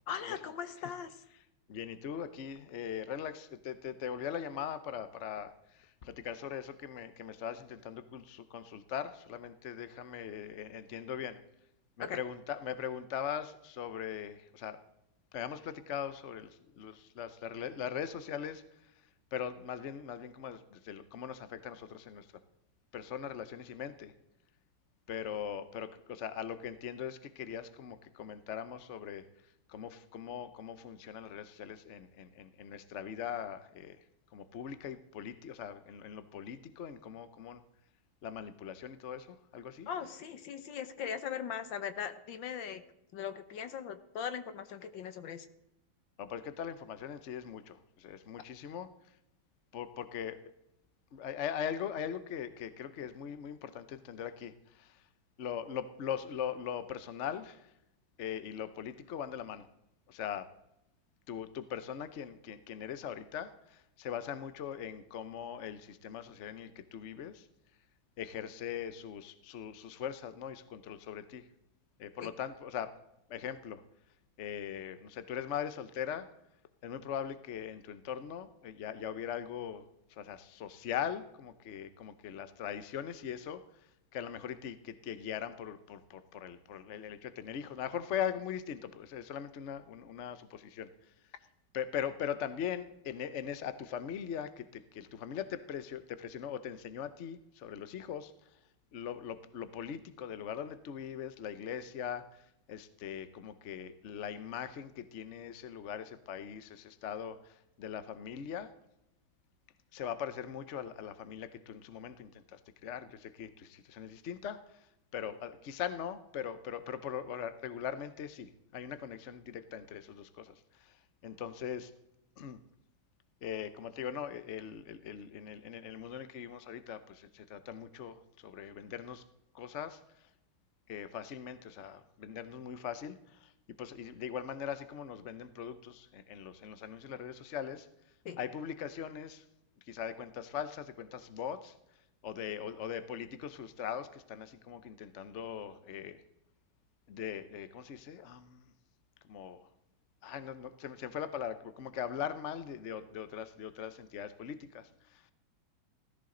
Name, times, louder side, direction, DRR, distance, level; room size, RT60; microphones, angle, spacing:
voice 1, 0.1-1.2 12.0-12.2 39.9-42.8 43.1-45.5 72.2-72.3 138.2-138.4, left 8 dB, 75° left, 11 dB, 1.7 m, -39 dB
voice 2, 1.7-11.4 12.0-14.8 15.3-18.6 19.3-22.3 22.9-24.1 25.1-29.3 29.7-34.0 34.3-37.6 38.2-39.9 46.2-48.9 49.7-50.5 51.1-55.0 55.4-57.7 58.2-59.7 60.1-60.5 61.3-67.5 68.2-71.5 72.0-72.9 73.3-73.8 74.4-76.3 76.8-79.8 80.1-83.6 84.1-90.9 91.7-98.3 98.9-108.7 109.9-114.9 115.1-121.9 122.4-122.6 123.4-129.2 129.5-130.0 130.9-133.5 133.8-137.9 138.4-139.4 139.9-141.7 142.2-146.2 147.1-148.7 149.3-149.7 150.2-155.2, left 9 dB, 55° left, 12 dB, 0.8 m, -40 dB
16.5 x 14.5 x 3.8 m, 0.85 s
omnidirectional pair, 2.1 m